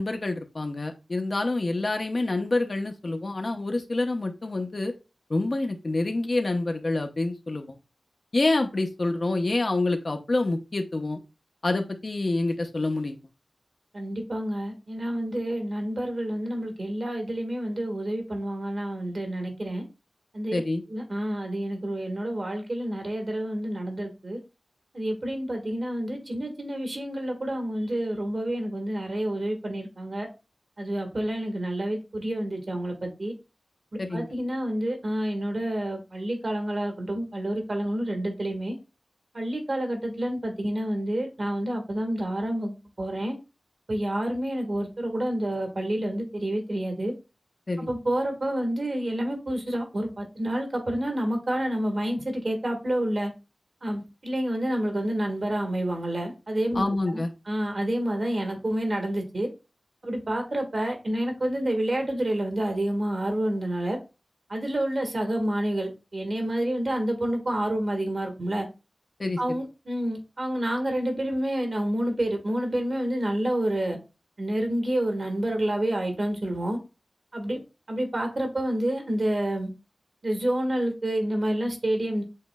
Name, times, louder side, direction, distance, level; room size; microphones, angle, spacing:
voice 1, 0.0-4.9 5.3-7.7 8.3-11.2 11.6-13.2 20.5-20.8 34.0-34.3 47.7-47.9 56.7-57.3 69.2-69.6, left 2 dB, 55° left, 0.7 m, -27 dB
voice 2, 13.9-19.8 20.3-20.6 20.9-24.4 24.9-30.3 30.8-33.3 34.1-38.8 39.3-43.3 43.9-47.1 47.8-53.3 53.8-59.5 60.0-64.0 64.5-68.7 69.4-74.0 74.4-76.8 77.3-77.6 77.9-79.7 80.2-82.2, right 1 dB, 60° right, 1.4 m, -28 dB
7.6 x 3.1 x 2.2 m
wide cardioid pair, 65°, 0 cm